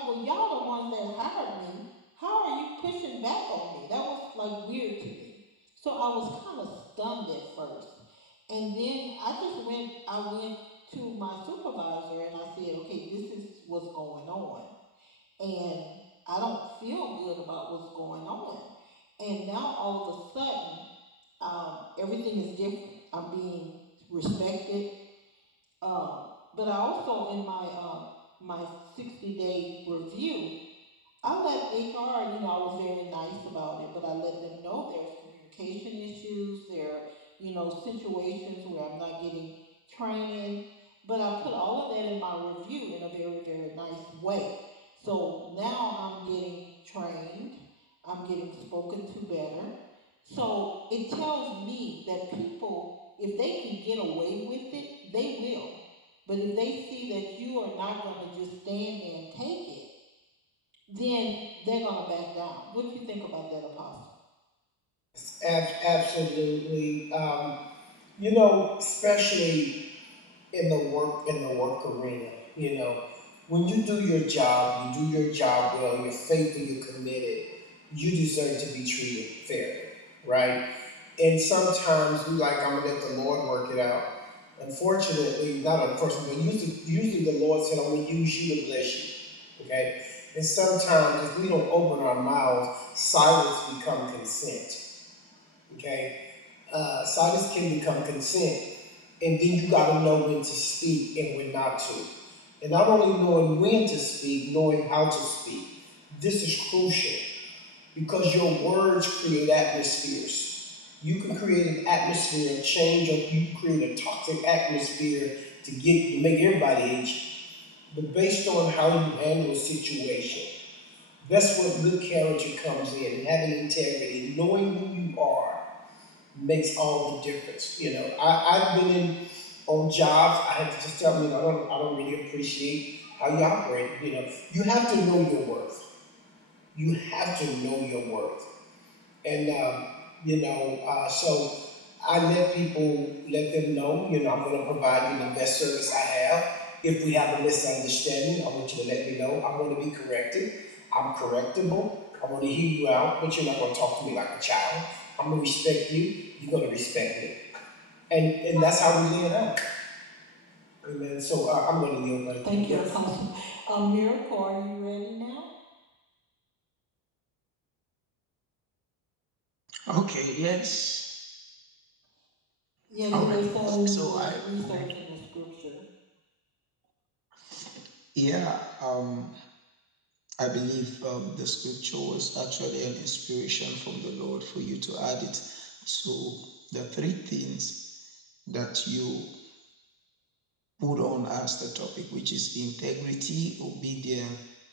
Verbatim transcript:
well, y'all the ones that hired me. How are you pushing back on me? That was like weird to me. So I was kind of stunned at first. And then I just went, I went to my supervisor and I said, okay, this is what's going on. And I don't feel good about what's going on. And now all of a sudden, um, everything is different. I'm being respected. Um, but I also, in my um, my sixty-day review, I let H R, you know, I was very nice about it, but I let them know there's communication issues, there are, you know, situations where I'm not getting training, but I put all of that in my review in a very, very nice way. So now I'm getting trained, I'm getting spoken to better. So it tells me that people, if they can get away with it, they will. But if they see that you are not going to just stand there and take it, then they're going to back down. What do you think about that, Apostle? Absolutely. Um, you know, especially in the work in the work arena, you know, when you do your job, you do your job well, you're faithful, you're committed, you deserve to be treated fairly, right? And sometimes we like, I'm gonna let the Lord work it out. Unfortunately, not unfortunately, but usually, usually the Lord said, I'm gonna use you to bless you, okay? And sometimes if we don't open our mouths, silence becomes consent, okay? Uh, silence can become consent, and then you gotta know when to speak and when not to. And not only knowing when to speak, knowing how to speak. This is crucial because your words create atmospheres. You can create an atmosphere of change, or you can create a toxic atmosphere to get to make everybody hate you. But based on how you handle a situation, that's what good character comes in, having integrity, knowing who you are makes all the difference. You know, I, I've been in on jobs, I had to just tell them, you know, I don't, I don't really appreciate how you operate. You know, you have to know your worth. You have to know your worth. And, um, you know, uh, so I let people, let them know, you know, I'm going to provide you the best service I have. If we have a misunderstanding, I want you to let me know. I'm going to be corrected. I'm correctable. I'm going to hear you out, but you're not going to talk to me like a child. I'm going to respect you. You're going to respect me. And and that's how we lay it out. Amen. So uh, I'm going to yield right. Thank you, Apostle. Um, Miracle, are you ready now? Okay. Yes. Yeah, you were so I researching the scripture. Yeah. Um. I believe um, the scripture was actually an inspiration from the Lord for you to add it. So the three things that you put on as the topic, which is integrity, obedience,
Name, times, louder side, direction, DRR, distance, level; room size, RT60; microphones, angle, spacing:
voice 1, 0.0-1.8 2.2-5.3 5.8-6.7 7.0-7.8 8.2-10.5 10.9-14.7 15.4-16.0 16.3-18.7 19.2-20.8 21.4-23.8 24.1-24.8 25.8-26.2 26.5-28.0 28.4-28.7 28.9-30.5 31.2-37.0 37.4-39.5 39.9-40.6 41.0-44.5 45.0-47.5 48.0-49.7 50.3-52.8 53.2-55.8 56.3-59.8 60.9-64.0 162.4-165.5 172.9-175.8, equal, 35° right, -7 dB, 3.1 m, -33 dB
voice 2, 65.4-67.5 68.2-69.7 70.5-73.0 73.5-77.4 77.9-79.9 80.2-80.6 81.2-84.0 84.6-89.1 89.7-92.7 92.9-94.8 95.8-96.1 96.7-98.6 99.2-102.0 102.6-105.6 106.1-107.2 108.0-110.5 111.0-117.2 117.9-120.5 121.2-125.5 126.3-132.8 133.1-134.2 134.5-135.8 136.7-138.3 139.2-139.8 140.2-141.5 142.0-146.4 146.8-150.5 150.9-151.9 152.1-154.8 155.2-156.1 156.4-157.6 158.1-159.7 160.8-162.4 162.7-162.8, left 2 dB, 15° left, -3 dB, 2.3 m, -26 dB
voice 3, 169.9-171.0 173.1-173.4 173.7-174.8 177.4-177.8 178.1-179.4 180.4-186.4 186.7-187.7 188.5-189.3 190.8-194.4, right 3 dB, 90° right, 4 dB, 1.5 m, -31 dB
9.8 x 4.4 x 7.7 m, 1.1 s
cardioid pair, 180°, 45 cm